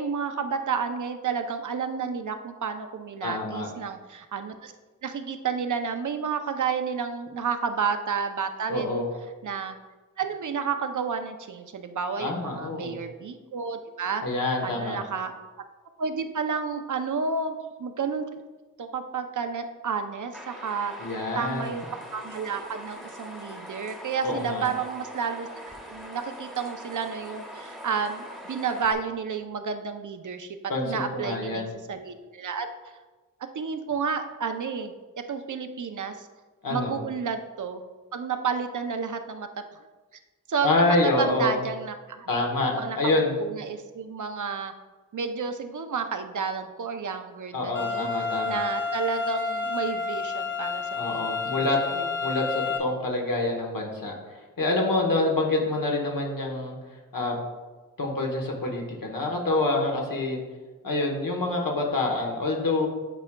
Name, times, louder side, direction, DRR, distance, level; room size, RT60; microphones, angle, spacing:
voice 1, 0.0-4.7 5.0-9.1 9.4-9.8 10.2-14.2 14.6-15.3 16.0-18.2 18.8-20.9 21.3-21.8 22.1-30.6 30.8-32.7 33.5-34.9 35.3-36.3 36.7-37.8 38.1-39.5 40.5-42.3 42.7-44.7 45.1-52.1, right 6 dB, 65° right, 7 dB, 0.5 m, -31 dB
voice 2, 3.2-3.7 8.7-9.1 12.2-13.0 14.2-15.0 21.0-21.7 24.2-24.6 30.7-31.7 36.6-36.9 40.6-41.6 42.3-43.4 47.5-48.6 50.9-51.8 52.2-56.8 57.1-57.4 58.0-60.4 60.8-62.9, left 2 dB, 80° left, 1 dB, 1.1 m, -26 dB
sound 1, 20.3-28.9, equal, ahead, 1.0 m, -42 dB
sound 2, 47.8-52.8, left 4 dB, 35° left, 0.7 m, -30 dB
9.0 x 4.8 x 2.2 m, 1.3 s
wide cardioid pair, 90°, 33 cm